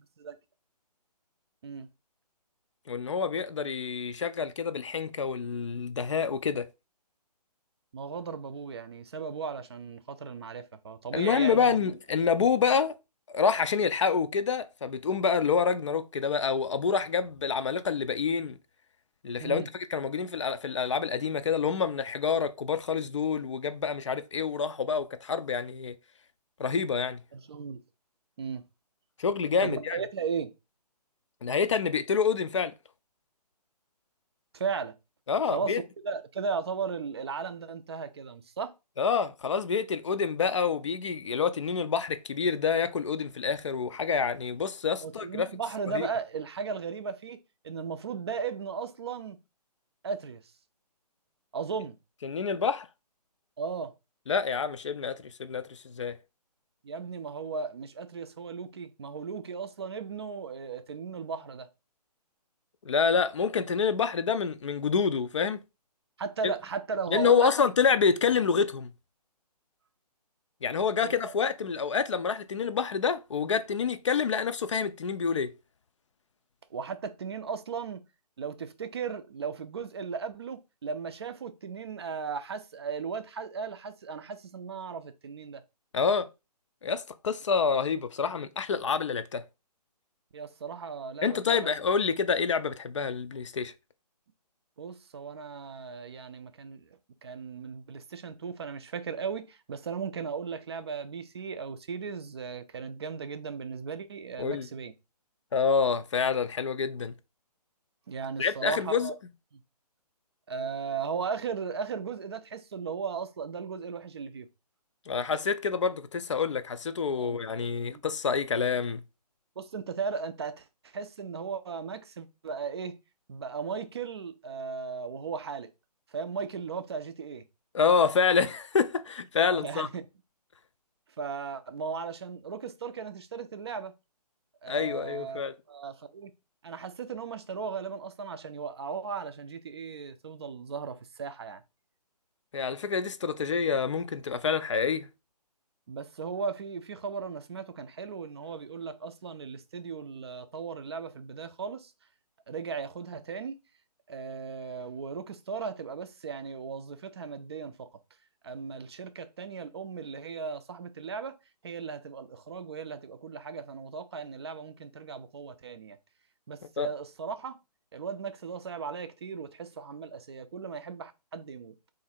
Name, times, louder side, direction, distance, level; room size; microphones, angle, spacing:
voice 1, 2.9-6.7 11.1-13.0 13.3-18.6 19.2-19.6 19.9-25.9 26.6-27.2 29.2-30.0 31.4-32.7 35.3-35.8 39.0-45.5 45.9-46.1 52.2-52.9 54.3-56.2 62.8-65.6 66.4-66.5 67.1-68.9 70.6-75.5 85.9-86.3 86.8-89.4 91.2-93.7 104.4-104.7 105.5-107.1 108.4-109.1 115.1-119.0 127.7-129.9 134.7-135.5 142.5-145.1 166.8-166.9, left 6 dB, 45° left, 0.4 m, -27 dB
voice 2, 7.9-11.8 19.4-19.7 27.3-27.8 28.4-28.6 29.6-30.5 34.5-35.0 35.5-38.7 45.0-49.4 50.0-50.4 51.5-52.0 53.6-53.9 56.8-61.7 66.2-67.5 71.0-71.2 76.7-78.0 78.4-85.6 90.3-91.7 94.8-104.9 108.1-109.1 109.5-109.6 110.5-114.5 117.1-117.4 117.9-118.0 119.6-123.0 123.3-125.7 126.1-127.4 129.5-130.0 131.2-133.9 134.6-135.4 135.7-136.3 136.6-141.6 145.9-151.9 152.5-153.6 154.1-157.9 158.4-161.4 161.6-166.0 166.5-167.6 167.9-171.8, right 5 dB, 40° right, 0.4 m, -36 dB
3.6 x 2.6 x 4.2 m
figure-of-eight pair, 145°, 21 cm